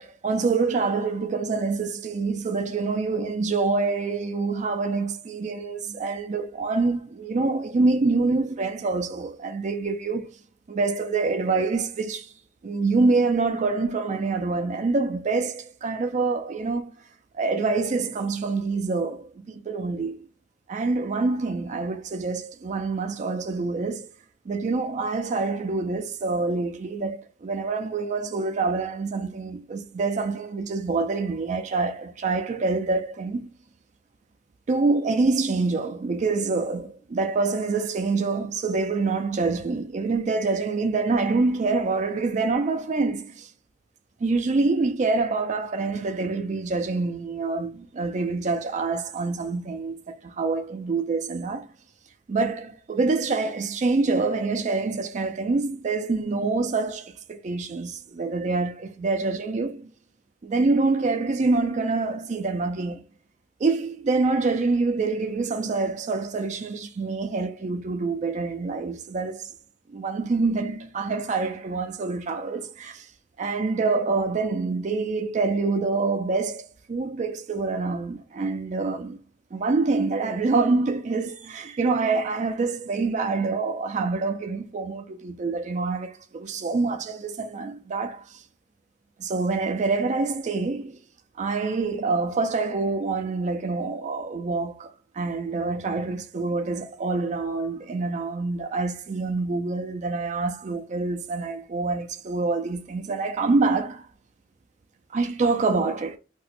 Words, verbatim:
On solo travel it becomes a necessity, so that you know you enjoy, you have an experience, and on you know you make new new friends also, and they give you best of their advice, which you may have not gotten from any other one. And the best kind of a you know advices comes from these uh, people only. And one thing I would suggest one must also do is that, you know, I have started to do this uh, lately, that whenever I'm going on solo travel and something there's something which is bothering me, I try try to tell that thing to any stranger, because uh, that person is a stranger, so they will not judge me. Even if they're judging me, then I don't care about it, because they're not my friends. Usually we care about our friends, that they will be judging me, or uh, they will judge us on some things, that how I can do this and that. But with a stra- stranger, when you're sharing such kind of things, there's no such expectations. Whether they are, if they're judging you, then you don't care, because you're not gonna see them again. If they're not judging you, they'll give you some sort sort of solution which may help you to do better in life. So that is one thing that I have started to do on solo travels. And uh, uh, then they tell you the best food to explore around. And um, one thing that I've learned is, you know, I, I have this very bad uh, habit of giving FOMO to people, that, you know, I have explored so much in this and that. So when, wherever I stay, I uh, first I go on, like, you know, uh, walk, and uh, try to explore what is all around in around. I see on Google, then I ask locals, and I go and explore all these things, and I come back, I talk about it.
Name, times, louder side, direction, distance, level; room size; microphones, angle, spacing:
voice 1, 0.0-10.3 10.7-12.3 12.6-17.0 17.3-20.2 20.7-24.1 24.5-33.5 34.7-43.5 44.2-51.7 52.3-59.9 60.4-63.0 63.6-69.5 69.9-73.1 73.4-79.2 79.5-88.4 89.2-91.0 91.4-94.9 95.2-104.1 105.1-106.2, right 3 dB, 45° right, 0.4 m, -26 dB
4.2 x 2.1 x 2.5 m
head